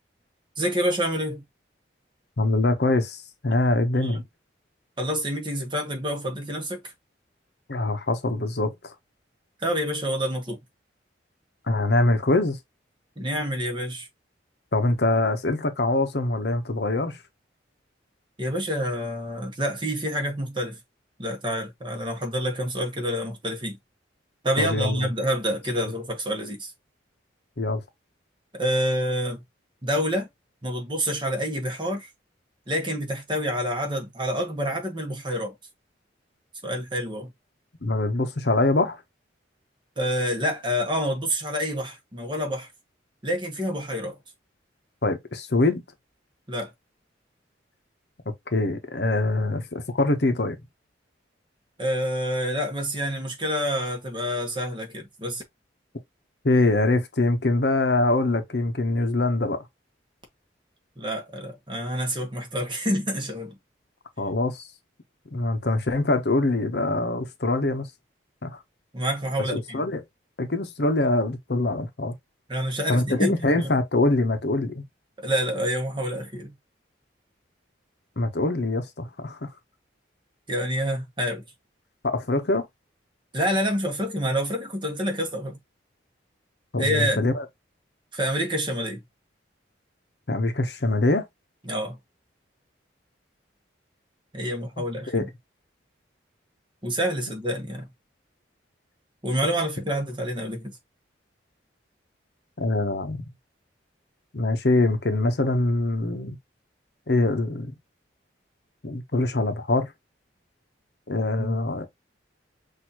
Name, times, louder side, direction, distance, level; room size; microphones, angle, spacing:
voice 1, 0.6-1.4 4.0-4.2 5.0-6.9 9.6-10.6 13.2-14.1 18.4-20.8 21.2-23.8 24.4-26.7 28.5-29.4 29.8-30.3 30.6-32.1 32.7-35.6 36.6-37.3 40.0-42.7 43.2-44.2 46.5-46.7 51.8-55.4 61.0-63.6 68.9-69.8 72.5-73.3 73.6-73.7 75.2-76.5 80.5-81.4 83.3-85.6 86.8-87.2 88.1-89.0 91.6-92.0 94.3-95.3 96.8-97.9 99.2-100.8 111.4-111.6, equal, 25° right, 1.2 m, -27 dB
voice 2, 2.4-4.2 7.7-8.9 11.7-12.6 14.7-17.2 24.6-25.1 27.6-27.8 37.8-39.0 45.0-45.8 48.5-50.6 56.4-59.6 64.2-64.7 65.3-67.9 68.4-68.6 69.5-70.0 70.4-72.1 72.9-74.8 78.2-79.5 82.0-82.7 86.7-87.4 90.3-91.2 94.8-94.9 95.1-95.2 102.6-103.2 104.3-106.4 107.1-107.7 108.8-109.9 111.1-111.9, left 2 dB, 55° left, 0.8 m, -24 dB
6.1 x 2.6 x 2.9 m
head